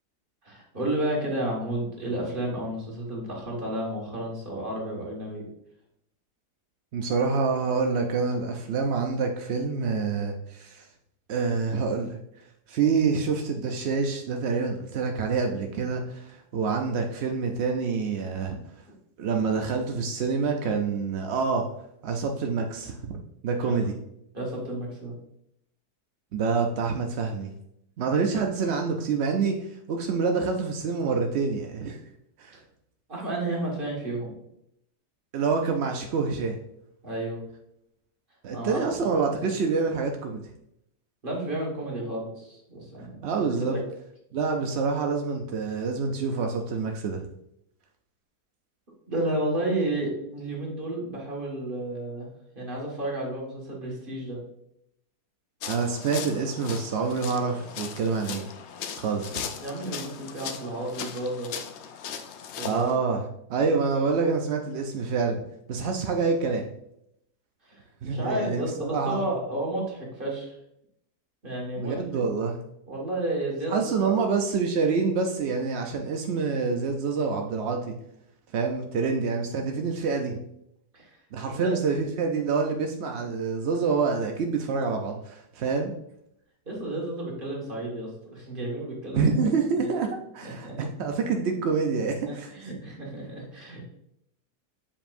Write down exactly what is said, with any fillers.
قول لي بقى كده يا عمود، ايه الافلام او المسلسلات اللي اتاخرت عليها مؤخرا سواء عربي او اجنبي؟ بصراحة هقول لك أنا الأفلام عندك فيلم آه آه هقول لك في شفت الدشاش ده تقريبا قلت لك عليه قبل كده. وعندك فيلم تاني آه لما دخلته في السينما كان اه عصابة الماكس، ده ايه كوميدي. إيه سبت الماكس ده؟ ده بتاع أحمد فهمي. ما أعتقدش حد سمع عنه كتير مع إني أقسم بالله دخلته في السينما مرتين يعني. احمد انهي احمد فاهم فيهم؟ اللي هو كان مع شيكو هشام. ايوه. التاني اه. أصلا ما بعتقدش بيعمل حاجات كوميدي. لا مش بيعمل كوميدي خالص، بس يعني اه حسيت بالظبط. لك. لا بصراحة لازم انت لازم تشوف عصابة الماكس ده. ده انا والله اليومين دول بحاول، آه، يعني عايز اتفرج على اللي هو مسلسل برستيج ده. انا سمعت الاسم بس عمري ما اعرف بيتكلم عن ايه خالص. يا عم اللي بيمثل فيه عبد العاطي الظاهر و اه ايوه انا بقول لك انا سمعت الاسم فعلا بس حاسس حاجة اي كلام. مش عارف يعني يا اسطى، بس هو بصراحة هو مضحك فشخ، يعني بجد مضحك. والله. والله زياد. حاسس ان هما بس بيشارين بس يعني عشان اسم زياد زازا وعبد العاطي، فاهم؟ ترند يعني مستهدفين الفئة دي. ده حرفيا مستهدفين الفئة دي اللي هو اللي بيسمع زازا هو اكيد بيتفرج على بعض، فاهم؟ يا اسطى زياد زازا بيتكلم صعيدي يا اسطى جايبينه بيتكلم صعيدي. اعتقد دي الكوميديا يعني.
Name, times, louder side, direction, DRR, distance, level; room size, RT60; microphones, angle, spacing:
voice 1, 0.4-5.4 23.6-23.8 24.3-25.2 33.1-34.3 37.0-37.4 38.5-38.9 39.2-39.4 41.2-43.8 49.1-52.3 52.6-54.4 56.1-56.2 59.6-61.5 62.6-62.9 67.6-70.6 71.4-72.0 72.9-74.2 80.9-81.2 81.4-81.8 86.7-89.5 90.4-90.8 92.3-93.9, right 1 dB, 30° right, -2 dB, 1.8 m, -32 dB
voice 2, 6.9-10.9 11.3-12.2 12.7-18.6 19.2-21.7 22.0-23.2 23.4-23.9 26.3-27.5 28.0-32.0 32.4-32.6 35.3-36.6 38.4-40.4 43.2-43.8 44.3-47.2 55.7-58.4 59.0-59.4 62.6-65.4 65.7-66.7 68.0-69.2 71.8-72.6 73.7-77.9 78.5-80.4 81.3-85.9 89.1-92.5, right 5 dB, 65° right, 3 dB, 0.6 m, -27 dB
sound 1, 55.6-63.0, left 7 dB, 85° left, 0.6 m, -38 dB
7.2 x 5.3 x 2.6 m, 0.78 s
omnidirectional pair, 1.7 m